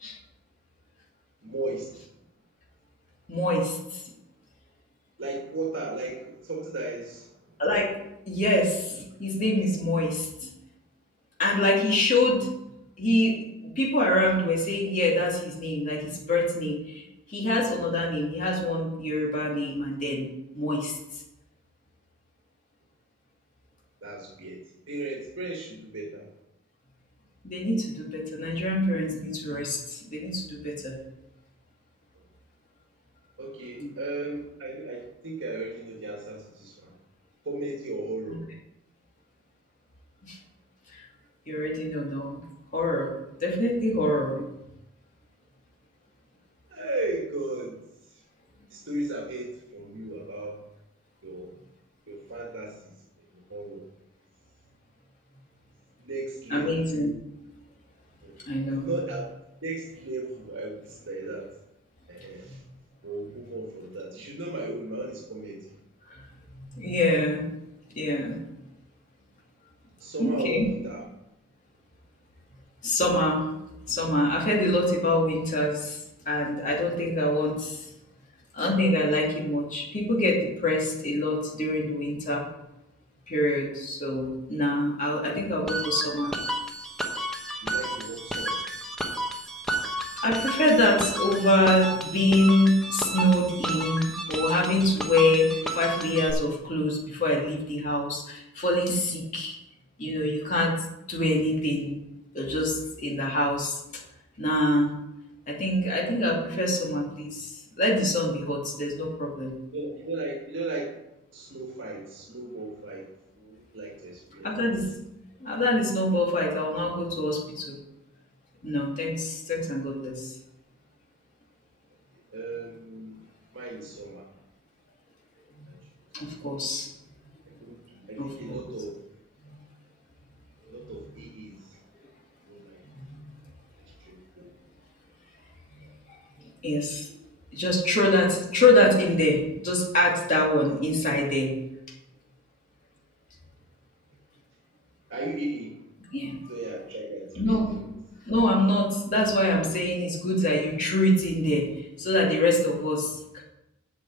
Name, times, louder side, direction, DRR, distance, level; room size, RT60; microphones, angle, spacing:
voice 1, 1.4-2.1 5.2-7.6 24.0-26.3 32.1-32.2 33.4-37.0 37.4-38.4 44.3-44.4 46.7-47.8 48.1-48.2 48.7-50.6 51.2-51.5 52.1-53.9 56.0-56.9 58.2-58.4 58.8-59.3 59.6-61.5 62.1-62.6 63.0-65.8 70.0-71.0 87.6-88.6 109.7-111.0 111.3-113.1 113.3-114.7 122.1-123.2 123.5-124.3 125.7-125.9 126.4-126.5 127.5-127.8 128.1-129.0 130.7-131.8 132.5-132.8 134.0-134.5 135.8-135.9 145.1-145.8 146.5-147.9, right 2 dB, 70° right, 0 dB, 1.5 m, -36 dB
voice 2, 3.3-4.0 7.6-7.9 8.3-10.5 11.4-12.5 13.0-13.4 13.6-17.0 17.3-21.0 27.4-31.0 33.8-33.9 40.2-40.4 41.5-42.4 42.7-43.1 43.4-44.4 56.5-57.1 58.5-58.9 62.5-62.6 66.1-66.2 66.5-67.5 67.9-68.4 70.2-70.7 72.8-73.5 73.9-76.0 76.3-77.9 78.5-82.4 83.3-86.3 90.2-99.6 100.0-100.8 101.1-102.0 102.3-103.8 104.4-105.0 105.5-109.5 114.4-114.9 115.4-117.8 118.6-120.4 126.1-126.9 128.2-128.6 133.0-133.3 136.6-137.2 137.5-141.5 146.1-146.5 147.4-147.7 148.3-153.4, left 1 dB, 40° left, -3 dB, 2.8 m, -25 dB
sound 1, 85.7-96.3, right 1 dB, ahead, 1.0 m, -32 dB
8.4 x 6.4 x 6.9 m, 0.86 s
head